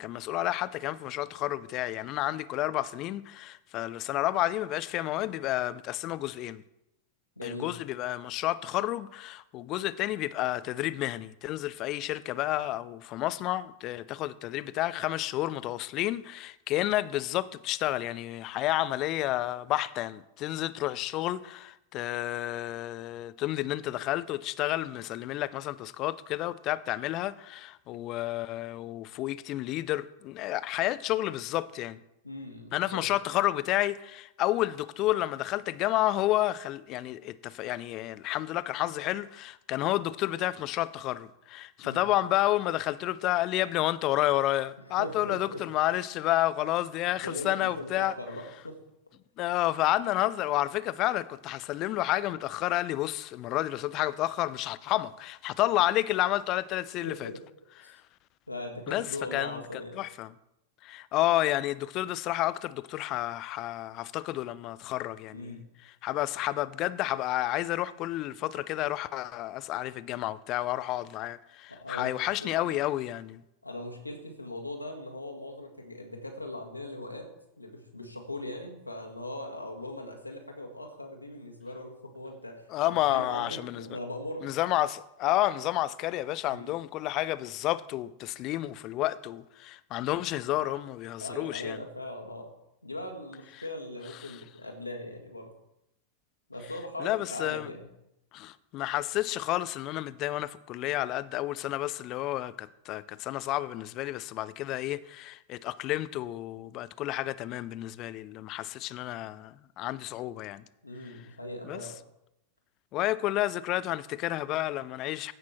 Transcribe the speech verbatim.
كان مسؤول عليها حتى كمان في مشروع التخرج بتاعي. يعني انا عندي الكليه اربع سنين، فالسنه الرابعه دي مبيبقاش فيها مواد، بيبقى متقسمه جزئين. الجزء مم. بيبقى مشروع التخرج، والجزء التاني بيبقى تدريب مهني، تنزل في اي شركة بقى او في مصنع ت- تاخد التدريب بتاعك خمس شهور متواصلين، كأنك بالظبط بتشتغل، يعني حياة عملية بحتة. يعني تنزل تروح الشغل، ت- تمضي ان انت دخلت وتشتغل، مسلمين لك مثلا تاسكات وكده وبتاع بتعملها، و- وفوقيك تيم ليدر، حياة شغل بالظبط يعني. مم. انا في مشروع فهمت. التخرج بتاعي، اول دكتور لما دخلت الجامعه هو خل... يعني التف... يعني الحمد لله كان حظي حلو، كان هو الدكتور بتاعي في مشروع التخرج. فطبعا بقى اول ما دخلت له بتاع، قال لي يا ابني هو انت ورايا ورايا، قعدت اقول له يا دكتور معلش بقى خلاص دي اخر خلاص سنه انت وبتاع. بتتاخر. اه فقعدنا نهزر، وعلى فكره فعلا كنت هسلم له حاجه متاخره، قال لي بص المره دي لو سلمت حاجه متاخر مش هطحمك، هطلع عليك اللي عملته على الثلاث سنين اللي فاتوا. فالدكتور بس ده كله فكان كانت عسل. تحفه. اه يعني الدكتور ده الصراحة أكتر دكتور ح... ح... هفتقده لما أتخرج يعني. مم. هبقى هبقى بجد هبقى عايز أروح كل فترة كده، أروح أسأل عليه في الجامعة وبتاع، وأروح أقعد معاه. انا هيوحشني أوي أوي يعني. انا مشكلتي في الموضوع ده ان هو معظم التج- الدكاتره اللي عندنا اللواءات اللي بيش- بيشرحوا لي، يعني فاللي هو اقول لهم انا اسلم حاجه متاخر دي بالنسبه لهم هو انت اه ما بتسلم عشان حاجه، ده بالنسبة انا بامرك نظام بيها. عس... اه نظام عسكري يا باشا، عندهم كل حاجة بالظبط وبتسليم وفي الوقت، وما عندهمش هزار، هم ما اه دي بيهزروش حقيقه يعني. فعلا، اه دي بقى المشكله اللي ممكن قابلاني يعني برضه، بس انا بحاول لا امشي بس على دي يعني. ما حسيتش خالص ان انا متضايق وانا في الكليه، على قد اول سنه بس اللي هو كانت كانت سنه صعبه بالنسبه لي، بس بعد كده ايه اتاقلمت وبقت كل حاجه تمام بالنسبه لي، اللي ما حسيتش ان انا عندي صعوبه يعني. امم حقيقه فعلا. بس وهي كلها ذكريات، وهنفتكرها بقى لما نعيش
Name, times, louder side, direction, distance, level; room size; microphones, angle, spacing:
voice 1, 0.0-6.6 7.4-32.0 32.7-48.1 49.4-57.3 57.9-58.0 58.9-59.1 59.3-59.6 59.9-60.3 60.8-73.4 82.7-83.8 84.4-91.8 94.2-94.4 97.0-97.7 98.3-110.6 111.7-111.8 112.9-115.3, left 15 dB, 40° left, 0.5 m, -30 dB
voice 2, 7.3-7.7 32.2-33.1 41.8-42.0 44.8-45.6 47.2-48.7 57.0-57.4 57.8-57.9 58.5-60.0 65.3-65.6 71.7-72.8 73.6-77.3 77.6-84.4 86.5-86.7 91.2-92.5 92.8-95.5 96.5-97.9 110.8-112.0, left 1 dB, 85° left, 1.7 m, -40 dB
15.5 x 6.1 x 4.3 m
figure-of-eight pair, 90°, 0 cm